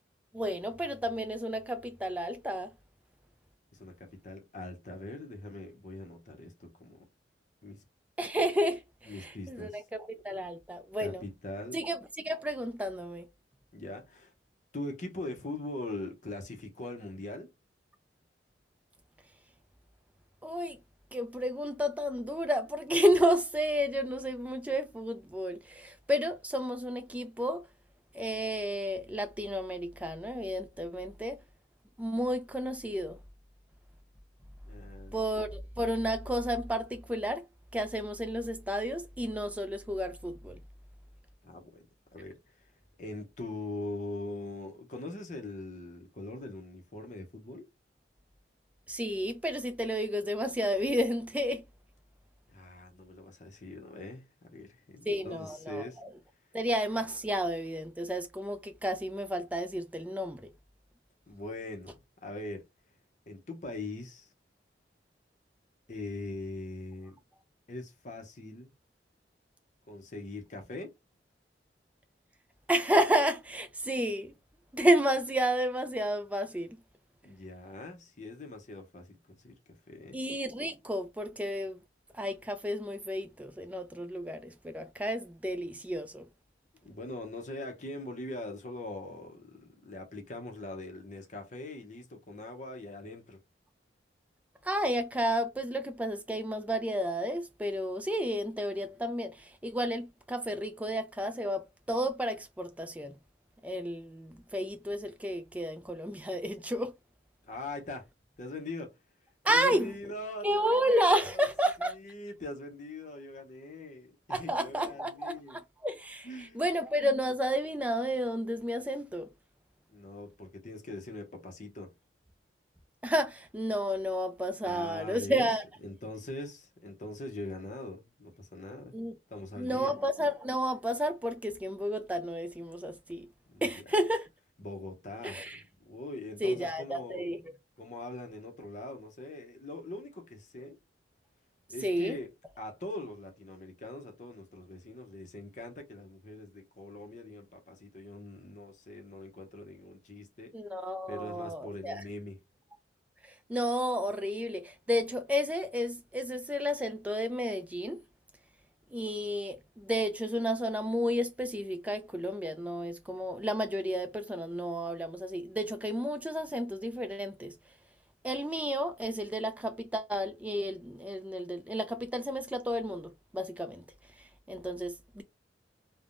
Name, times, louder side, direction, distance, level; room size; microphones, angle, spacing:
voice 1, 0.3-2.7 8.2-11.2 11.7-13.3 20.4-20.8 21.1-27.7 28.1-31.4 32.0-33.2 35.1-37.5 37.7-40.6 48.9-51.6 55.1-56.1 56.5-60.5 72.7-74.3 74.7-76.8 80.1-81.8 82.1-86.3 94.6-103.2 103.6-106.9 109.4-109.9 110.4-111.9 114.3-119.3 123.0-125.6 128.9-129.2 129.6-133.3 133.6-134.2 135.2-135.6 136.4-137.4 141.8-142.2 150.5-152.0 153.3-158.0 158.9-167.5 168.2-173.8 174.2-175.2, equal, 10° right, 0.4 m, -31 dB
voice 2, 3.7-7.1 7.6-7.8 9.1-9.8 11.0-11.8 13.7-14.3 14.7-17.5 34.6-35.2 41.4-41.8 42.1-42.7 43.0-47.7 52.5-56.0 61.3-62.7 63.3-64.3 65.9-67.2 67.7-68.7 69.9-70.9 77.2-80.2 86.8-93.4 107.4-108.1 108.4-109.0 109.5-110.8 111.3-111.5 111.9-115.6 116.2-116.6 119.9-121.9 124.6-125.5 125.8-128.9 129.3-129.9 133.5-133.8 134.6-137.3 137.8-140.8 141.7-142.3 142.6-150.6 151.1-152.4, left 2 dB, 45° left, 0.7 m, -42 dB
3.4 x 2.1 x 2.5 m
head